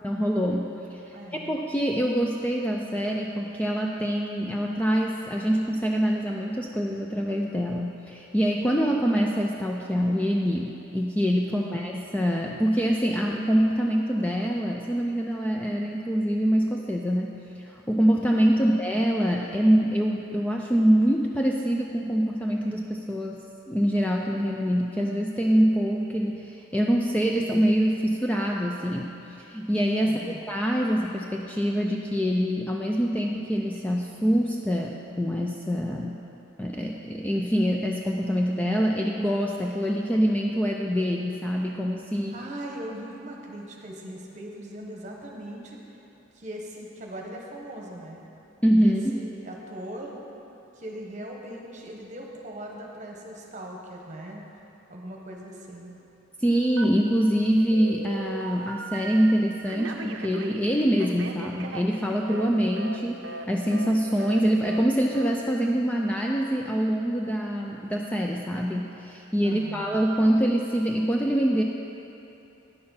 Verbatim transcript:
Não rolou. É porque eu gostei da série, porque ela tem ela traz a gente consegue analisar muitas coisas através dela. E aí quando ela começa a stalkear ele, e que ele começa porque assim, a o comportamento dela, se eu não me engano ela era inclusive uma escocesa, né. O comportamento dela é mu eu eu acho muito parecido com o comportamento das pessoas em geral aqui no Reino Unido, porque às vezes tem um povo que ele eu não sei, eles são meio fissurados, assim. E aí essa que traz essa perspectiva de que ele, ao mesmo tempo que ele se assusta com essa, eh, enfim, esse comportamento dela, ele gosta, aquilo ali que alimenta o ego dele, sabe, como se Ah, eu vi uma crítica a esse respeito dizendo exatamente que esse que agora ele é famoso, né, que uhum. esse ator, que ele realmente ele deu corda para essa stalker, né, alguma coisa assim. Sim, inclusive a, a série é interessante porque ele, ele mesmo fala, ele fala cruamente as sensações, ele, é como se ele estivesse fazendo uma análise ao longo da, da série, sabe? E ele fala o quanto ele se, enquanto ele vende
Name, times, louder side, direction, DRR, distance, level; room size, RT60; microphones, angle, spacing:
voice 1, 0.0-23.4 23.7-36.2 36.6-42.4 48.6-49.2 56.4-71.6, equal, 5° left, -1 dB, 0.3 m, -25 dB
voice 2, 1.1-1.6 11.4-11.7 18.5-18.7 30.0-30.4 42.3-45.8 46.3-48.2 48.8-50.2 50.7-54.4 54.9-55.9 69.4-69.9, right 1 dB, 35° right, 0 dB, 1.0 m, -40 dB
Telephone, 56.8-57.4 57.7-59.3 59.7-62.5 62.8-63.0 63.2-63.5 63.7-63.9 64.2-64.4 64.7-64.9 65.1-65.4, right 3 dB, 65° right, 0.6 m, -37 dB
9.5 x 6.7 x 5.5 m, 2.9 s
head